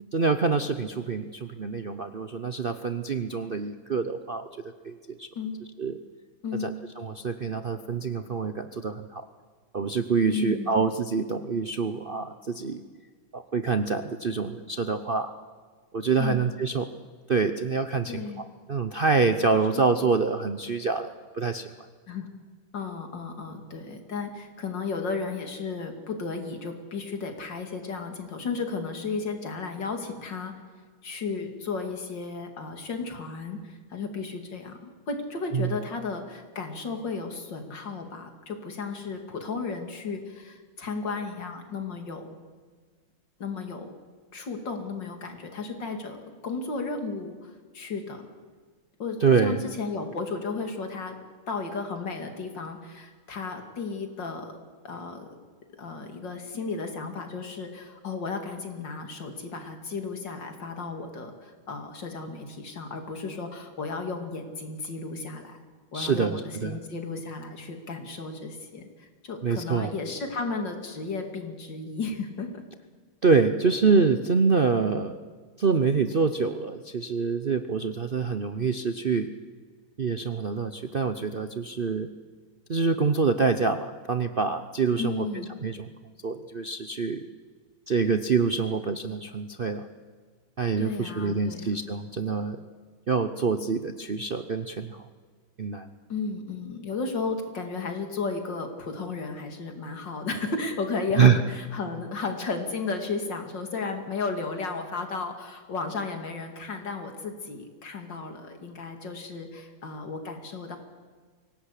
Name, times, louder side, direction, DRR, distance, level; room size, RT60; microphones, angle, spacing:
voice 1, 0.1-5.3 5.8-5.9 6.6-9.2 9.7-12.8 13.3-15.3 15.9-16.9 17.3-21.7 35.5-35.7 49.2-49.6 65.9-66.8 69.4-69.9 73.2-75.2 75.6-79.3 80.0-82.1 82.7-85.9 86.2-87.2 87.9-89.9 90.6-92.6 93.1-95.0 95.6-95.9 101.2-101.4, right 5 dB, 60° right, 9 dB, 0.5 m, -26 dB
voice 2, 10.3-10.9 16.2-16.4 18.1-18.4 22.1-22.3 22.7-30.5 31.0-42.3 43.4-43.9 44.3-48.3 49.0-51.2 51.5-54.5 54.8-55.3 55.7-65.6 65.9-72.6 85.0-85.6 90.8-91.7 96.1-110.8, left 4 dB, 65° left, 5 dB, 3.1 m, -34 dB
25.0 x 17.5 x 8.3 m, 1.5 s
omnidirectional pair, 2.2 m